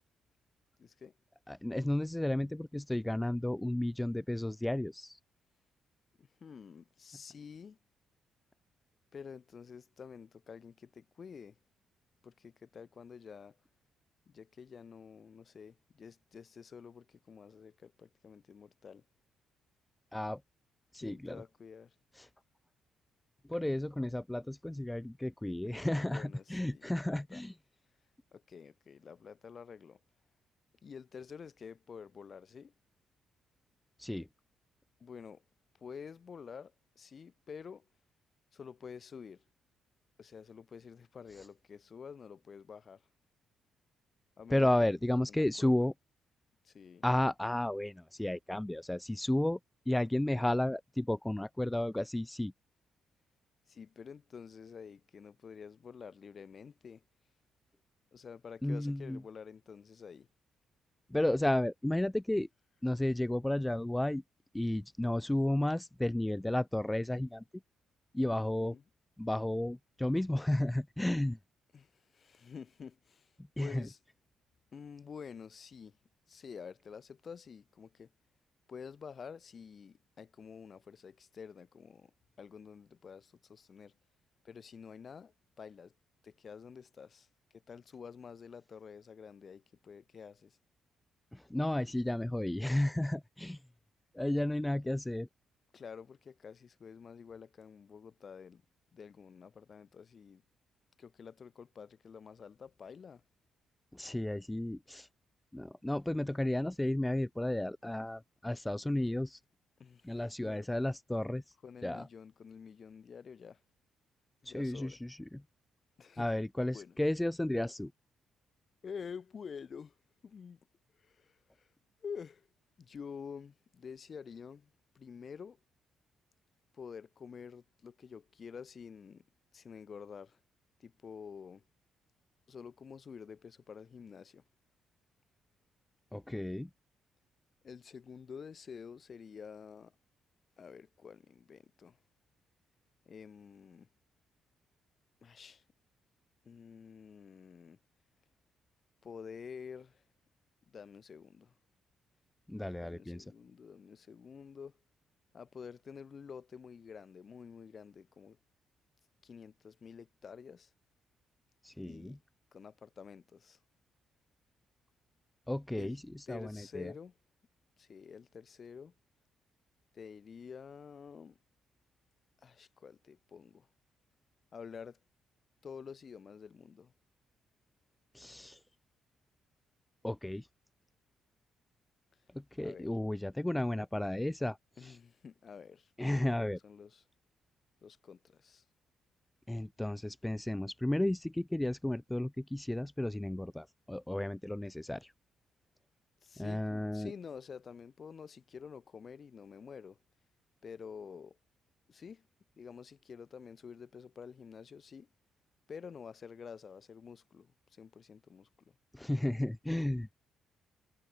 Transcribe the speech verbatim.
Es que, Ah, Es no necesariamente porque estoy ganando un millón de pesos diarios. hmm, sí, pero entonces también toca alguien que te cuide. Porque qué tal cuando ya, ya que ya no, no sé, ya, es- ya estés solo porque como vas a ser ca- prácticamente inmortal, Ah, sí, ¿quién te va claro. a cuidar? Por eso, con esa plata se consigue alguien que cuide. Bueno, sí, es verdad. Ok, ok, la plata lo arregló. Y el tercero es que poder volar, ¿sí? Sí. Bueno, puedes volar, sí, pero solo puedes subir. O sea, solo puedes ir de para arriba. Lo que subas no lo puedes bajar. A Pero menos a de que ver, tengas digamos una que columna. subo. Sí. Ah, ah, bueno, sí, hay cambio. O sea, si subo y alguien me jala, tipo con una cuerda o algo así, sí. Sí, pero entonces ahí que no podrías volar libremente. O sea, ¿para qué vas a querer Mm, volar entonces ahí? pero, o sea, a ver, imagínate que, no sé, llego por allá a Dubái y no subo más del nivel de la torre esa gigante y bajo, Ujú. bajo yo mismo. Pues, mm, bueno, sí. Sí, a ver, te lo acepto así. Como que puedes bajar si hay como una fuerza externa, como algo en donde te puedas so- sostener. Pero si no hay nada, bailas, te quedas donde estás. ¿Qué tal subas más de la torre esa grande ahí? ¿Qué puede, qué haces? No, ahí sí ya me jodí. Ahí ya no hay nada que hacer. Claro, porque acá si subes más igual acá en Bogotá del- de, algún apartamento así, creo que la Torre Colpatria, que es la más alta, paila. Sí, ahí sí. No, no, pues me tocaría, no sé, irme a vivir por allá a, a Estados Unidos, a la ciudad No, esa de las torres. con el Ya. millón, con el millón diario ya, ya Sí, sí, sobra. sí, sí. A ver, ¿y cuáles, Bueno, qué deseos tendrías tú? eh, bueno. mm, Yo desearía primero poder comer lo que yo quiera sin, sin engordar. Tipo, solo como subir de peso para el gimnasio. Ok. El segundo deseo sería, a ver cuál me invento. Em, ash, mm, poder, dame un segundo, Dale, dale, dame un piensa. segundo, dame un segundo. A poder tener un lote muy grande, muy, muy grande, como quinientas mil hectáreas y Sí. con apartamentos. Ok, El sí, está buena idea. tercero, sí, el tercero, te diría, ay, ¿cuál te pongo? Hablar todos los idiomas del mundo. Ok, ok. A ver, Uy, ya tengo una buena para esa. a ver, dime A cuáles ver, son los, los contras. entonces pensemos. Primero dijiste que querías comer todo lo que quisieras, pero sin engordar. O- obviamente lo necesario. Sí, Ah, sí, no, o sea, también puedo no, si quiero no comer y no me muero, pero sí, digamos si quiero también subir de peso para el gimnasio, sí, pero no va a ser grasa, va a ser músculo, cien por ciento músculo.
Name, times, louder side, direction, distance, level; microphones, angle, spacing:
voice 1, 0.8-1.1 6.2-7.8 9.1-11.6 12.2-13.6 14.3-19.0 20.9-22.0 25.6-25.7 26.0-27.4 28.3-30.0 30.8-32.7 35.0-35.4 35.8-37.9 38.5-39.4 40.2-43.1 44.4-44.8 45.3-45.7 46.6-47.0 53.7-57.0 58.1-60.3 68.3-68.8 71.7-73.3 73.6-74.0 74.7-76.0 76.3-78.1 78.7-82.1 82.4-83.9 84.4-85.9 86.2-87.3 87.5-90.6 95.7-98.6 98.9-100.4 101.0-103.2 109.8-110.7 111.6-113.6 114.4-115.0 116.0-116.3 116.6-117.0 118.8-119.9 120.2-120.6 121.0-121.7 122.0-122.5 122.8-125.6 126.7-129.2 129.5-130.4 130.8-131.6 132.5-134.4 137.6-139.9 140.6-142.0 143.1-143.9 145.2-145.6 146.4-147.8 149.0-150.0 150.7-151.5 152.8-154.7 155.3-158.4 159.2-160.7 161.8-162.2 162.5-163.6 165.8-166.0 166.3-167.1 167.8-168.9 169.9-171.4 172.4-173.7 174.5-175.0 175.6-176.9 182.6-182.9 184.8-187.0 187.8-188.6 196.2-200.0 200.6-201.4 201.9-202.3 202.6-205.1 205.7-208.5, left 6 dB, 45° left, 5.7 m, -49 dB
voice 2, 1.5-5.2 20.1-20.4 20.9-21.4 22.1-22.3 23.5-27.5 34.0-34.3 44.5-45.9 47.0-49.6 49.9-52.5 58.6-59.2 61.1-62.5 62.8-64.2 64.5-67.4 68.1-68.8 69.2-71.4 73.6-73.9 91.3-93.6 94.1-95.3 103.9-105.1 105.5-109.4 110.0-111.5 111.8-112.1 114.4-115.4 116.2-117.9 136.1-136.7 152.5-153.2 161.6-162.2 165.5-166.9 178.1-178.6 180.0-180.5 182.3-185.0 186.0-186.6 189.5-195.1 196.4-197.1 208.9-210.1, left 1 dB, 10° left, 0.7 m, -33 dB
cardioid pair, 90°, 0 cm